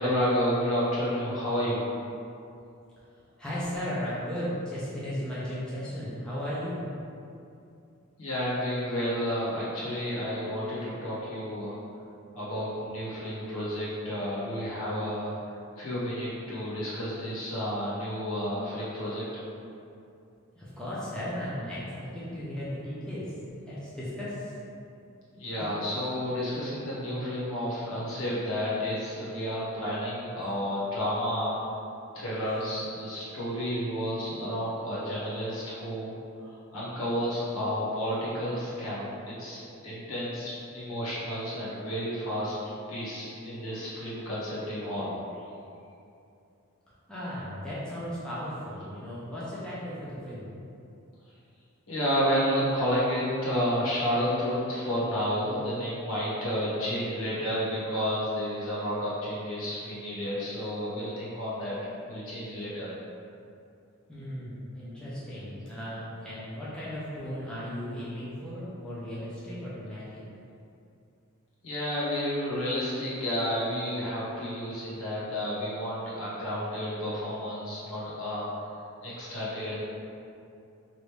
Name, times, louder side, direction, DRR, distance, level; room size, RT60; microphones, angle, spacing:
voice 1, 0.0-1.9 8.2-11.8 12.3-19.2 25.3-31.5 32.1-36.1 36.4-39.1 39.4-42.5 42.9-45.1 51.9-61.7 62.1-62.9 71.6-78.5 79.0-79.8, equal, 90° left, -9 dB, 1.2 m, -31 dB
voice 2, 3.4-6.9 20.5-24.5 46.9-50.5 64.1-70.2, equal, 5° left, -10 dB, 0.6 m, -36 dB
3.1 x 2.6 x 3.2 m, 2.6 s
head